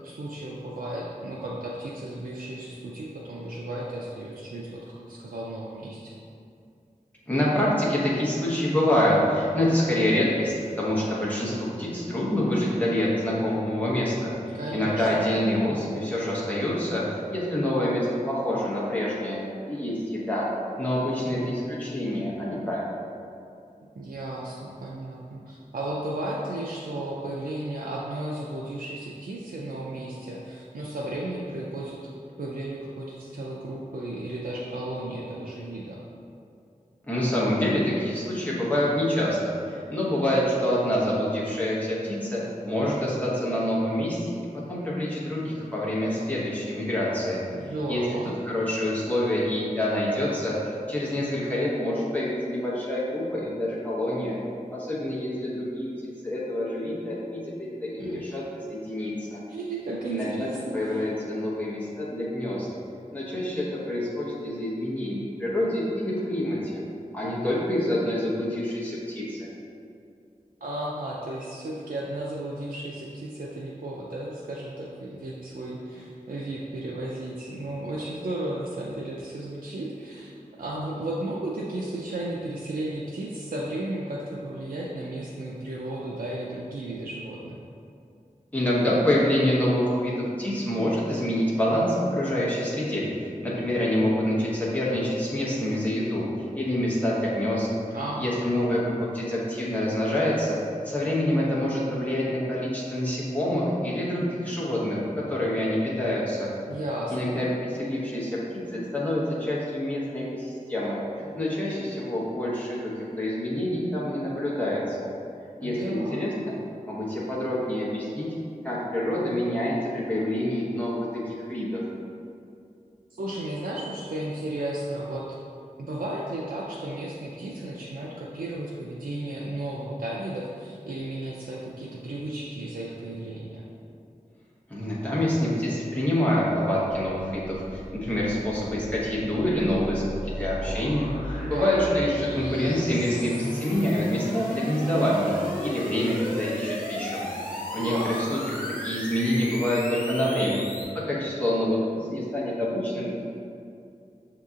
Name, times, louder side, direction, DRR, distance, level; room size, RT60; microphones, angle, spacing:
voice 1, 0.0-6.1 14.5-15.1 23.8-32.0 32.4-36.0 47.5-48.3 58.0-58.4 59.5-61.0 70.6-80.3 80.6-87.6 97.9-98.4 106.6-107.4 115.6-116.3 123.1-125.4 125.8-133.7 141.4-141.8 147.8-148.3, right 1 dB, 85° right, -5 dB, 0.4 m, -34 dB
voice 2, 7.3-19.4 19.7-20.5 20.8-22.9 37.1-44.3 44.7-47.4 47.9-48.0 48.4-54.3 54.7-58.4 58.7-59.4 60.1-60.5 60.7-62.7 63.1-66.8 67.1-69.5 88.5-93.0 93.4-96.2 96.5-97.7 98.2-100.6 100.8-105.0 105.3-106.5 107.1-115.0 115.6-116.5 116.8-118.3 118.6-121.8 134.7-145.3 145.6-147.2 147.5-150.6 151.1-153.2, left 1 dB, 10° left, -7 dB, 1.1 m, -26 dB
sound 1, 137.1-150.8, left 1 dB, 80° left, 0.7 m, -35 dB
6.3 x 2.8 x 2.4 m, 2.4 s
wide cardioid pair, 60°, 14 cm